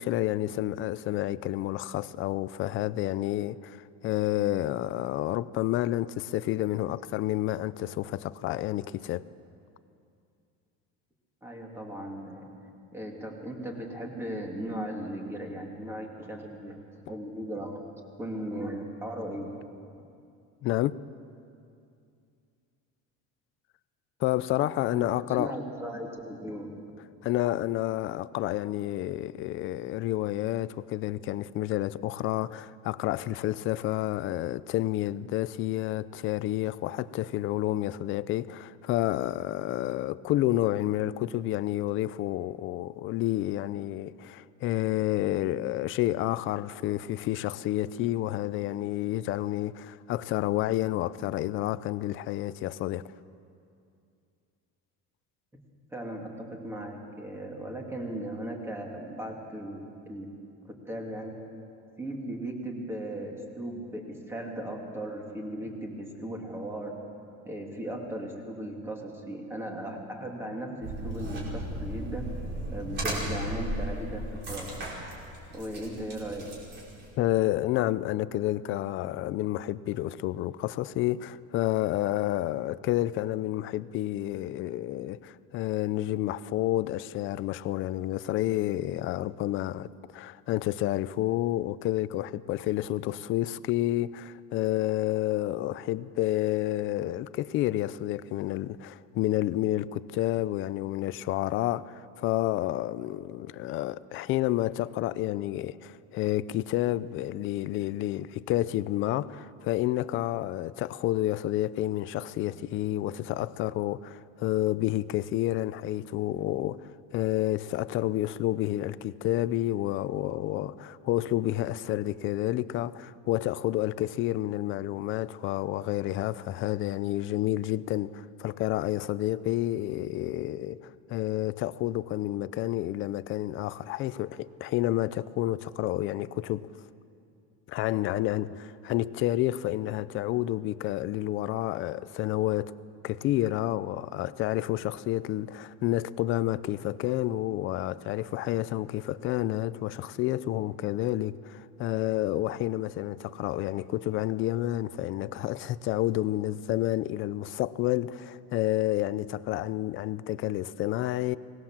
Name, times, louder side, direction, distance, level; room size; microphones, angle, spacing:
voice 1, 0.0-9.3 20.6-21.0 24.2-25.5 27.2-53.0 77.2-89.9 90.1-136.7 137.7-142.7 143.0-161.4, left 15 dB, 40° left, 0.5 m, -29 dB
voice 2, 11.4-12.5 12.9-16.8 17.1-17.8 18.2-19.6 24.9-26.8 55.9-60.4 60.9-61.4 62.0-67.0 67.4-72.3 72.7-74.8 75.5-76.5, right 1 dB, 10° right, 2.4 m, -37 dB
sound 1, 70.8-77.1, right 1 dB, 35° right, 5.4 m, -36 dB
24.5 x 19.5 x 7.3 m
cardioid pair, 180°, 30 cm